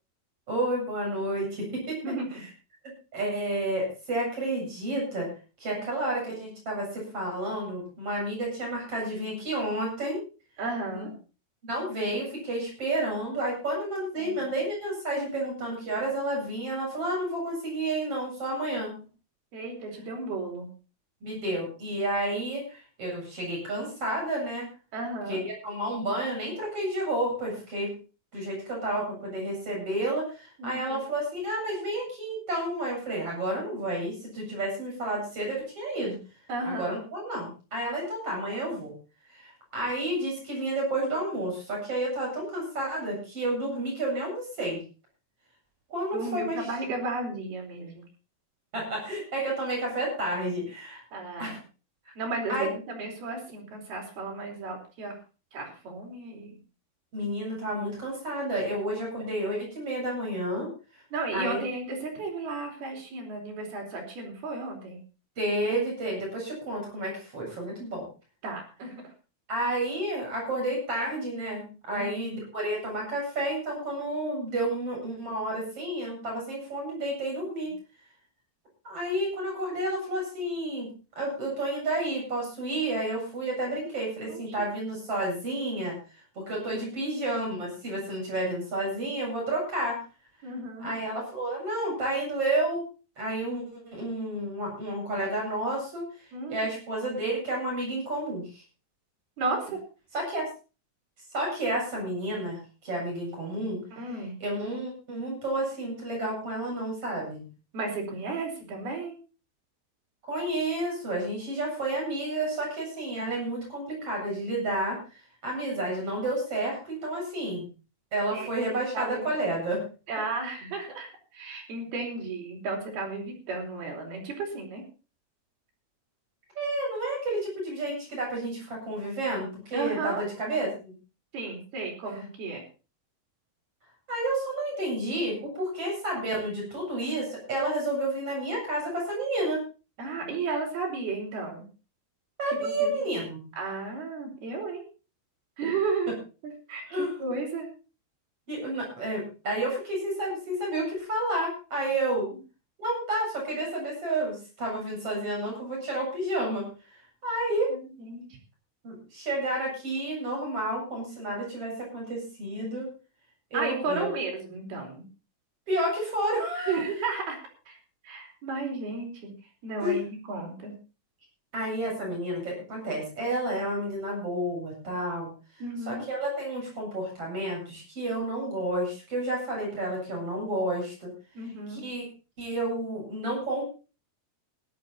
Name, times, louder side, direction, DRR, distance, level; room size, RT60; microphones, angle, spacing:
voice 1, 0.5-2.0 3.1-5.3 5.6-10.2 10.9-11.0 11.6-18.9 21.2-24.7 25.3-27.9 28.3-36.2 36.6-38.9 39.3-44.8 45.9-46.7 48.7-51.0 51.4-51.6 52.5-52.7 57.1-60.7 61.3-61.6 65.4-68.1 69.5-77.7 78.8-80.9 81.2-86.0 86.4-90.0 90.8-92.8 93.2-96.0 96.5-98.6 100.1-100.4 101.3-103.8 104.4-107.4 110.3-117.7 118.1-119.8 126.6-130.9 134.1-139.6 142.4-143.4 146.9-147.1 148.5-152.3 152.8-156.7 157.2-157.7 158.8-162.9 163.5-164.1 165.7-166.9 169.8-170.0 171.5-175.3 175.9-181.1 181.7-182.0 182.4-183.6, right 1 dB, 35° right, -1 dB, 8.8 m, -30 dB
voice 2, 2.0-2.4 5.7-5.8 10.6-11.1 14.2-14.4 19.5-20.7 24.9-25.4 30.6-31.0 36.5-37.0 46.1-48.0 49.4-49.5 51.1-51.6 52.2-55.2 55.5-56.6 61.1-65.0 68.4-69.0 71.9-72.2 84.3-84.4 90.4-90.9 96.3-96.7 99.4-99.8 103.9-104.4 107.7-109.2 113.2-113.3 115.8-115.9 118.3-118.5 118.9-119.2 120.1-124.8 129.7-130.3 131.3-132.6 140.0-141.6 142.6-143.0 143.6-144.8 145.6-146.1 146.4-147.7 158.0-158.2 163.5-165.1 166.7-167.4 167.7-167.8 168.0-169.3 169.6-170.7 175.6-176.1 181.4-181.8, right 3 dB, 70° right, 1 dB, 6.3 m, -33 dB
17.0 x 12.0 x 4.2 m, 0.34 s
omnidirectional pair, 4.5 m